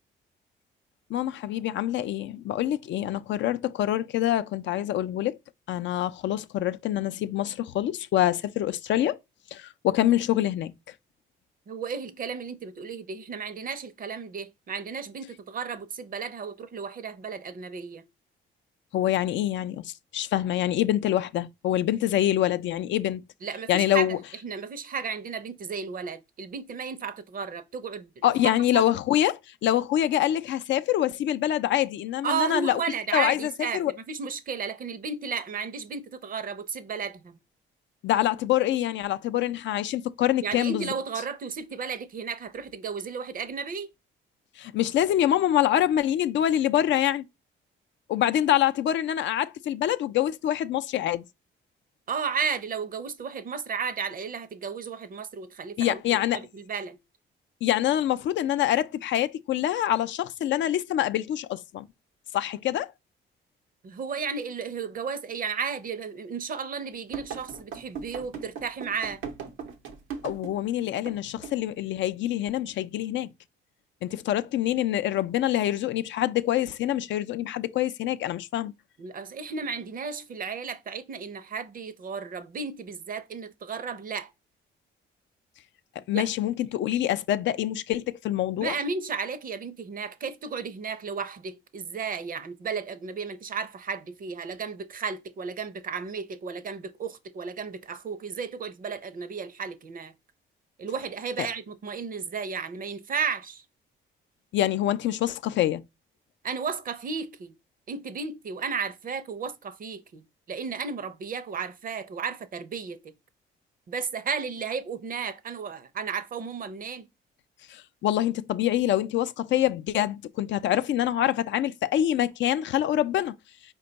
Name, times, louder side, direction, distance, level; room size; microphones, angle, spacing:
voice 1, 1.1-5.4 5.7-9.2 9.5-10.7 18.9-23.2 23.7-24.2 28.2-32.8 33.1-33.9 38.0-40.9 44.6-47.2 48.1-51.2 55.8-56.4 57.6-61.9 62.3-62.9 70.2-73.3 74.0-78.7 86.1-88.8 101.4-101.5 104.5-105.8 117.7-123.3, left 12 dB, 70° left, 0.4 m, -25 dB
voice 2, 11.7-18.0 23.4-24.2 24.4-28.8 32.2-37.4 40.4-43.9 52.1-57.0 63.8-69.2 79.0-84.3 86.1-86.3 88.6-100.1 100.8-103.6 106.4-107.5 107.9-110.2 110.5-113.0 113.9-117.1, right 6 dB, 45° right, 0.6 m, -33 dB
sound 1, 67.1-70.6 71.1-71.2 71.4-71.6, right 6 dB, 90° right, 0.8 m, -38 dB
4.4 x 2.2 x 3.9 m
cardioid pair, 90°, 20 cm